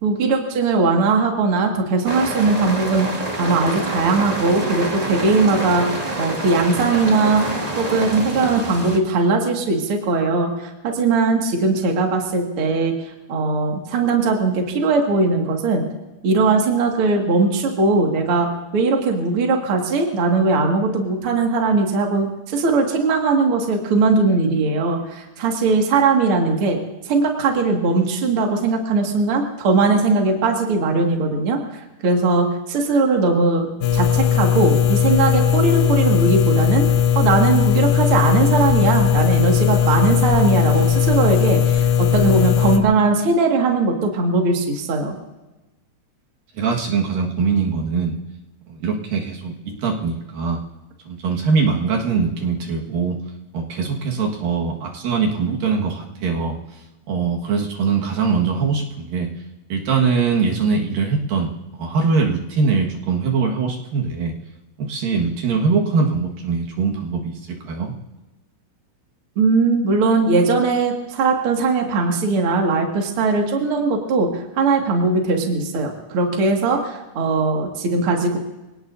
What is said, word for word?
무기력증을 완화하거나 더 개선할 수 있는 방법은 아마 아주 다양하고 그리고 또 개개인마다 어, 그 양상이나 혹은 해결하는 방법이 달라질 수 있을 거예요. 하지만 지금 제가 봤을 때 어, 상담자분께 필요해 보이는 것은 이러한 생각을 멈추고 내가 왜 이렇게 무기력하지? 나는 왜 아무것도 못하는 사람이지? 하고 스스로를 책망하는 것을 그만두는 일이에요. 사실 사람이라는 게 생각하기를 멈춘다고 생각하는 순간 더 많은 생각에 빠지기 마련이거든요. 그래서 스스로를 너무 자책하고 이 생각에 꼬리를 꼬리를 물기보다는 어, 나는 무기력하지 않은 사람이야. 나는 에너지가 많은 사람이야. 라고 스스로에게 어떻게 보면 건강한 세뇌를 하는 것도 방법일 수 있어요. 제가 지금 가장 고민인 거는 이렇게 계속 있다 보니까 점점 삶이 망가지는 느낌이 들고 어, 계속해서 더 악순환이 반복되는 것 같아요. 어, 그래서 저는 가장 먼저 하고 싶은 게 일단은 예전에 일을 했던 어, 하루의 루틴을 조금 회복을 하고 싶은데 혹시 루틴을 회복하는 방법 중에 좋은 방법이 있을까요? 음, 물론 예전에 살았던 삶의 방식이나 라이프 스타일을 쫓는 것도 하나의 방법이 될 수는 있어요. 그렇게 해서 어, 지금 가지고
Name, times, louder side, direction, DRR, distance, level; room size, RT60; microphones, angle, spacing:
voice 1, 0.0-7.5 7.8-12.9 13.3-15.8 16.2-18.5 18.7-26.8 27.1-31.6 32.0-33.7 33.9-36.8 37.2-45.1 69.4-78.4, right 3 dB, 40° right, 1 dB, 2.5 m, -19 dB
sound 1, 2.0-9.0, right 1 dB, 25° right, 0.7 m, -27 dB
sound 2, 33.8-42.8, left 9 dB, 75° left, 2.7 m, -18 dB
voice 2, 46.6-48.2 48.7-49.5 49.8-50.6 51.1-53.2 53.5-56.6 57.1-59.3 59.7-61.5 61.8-64.3 64.8-67.9, right 5 dB, 70° right, 1 dB, 3.3 m, -22 dB
27.0 x 18.0 x 2.7 m, 1.1 s
omnidirectional pair, 4.3 m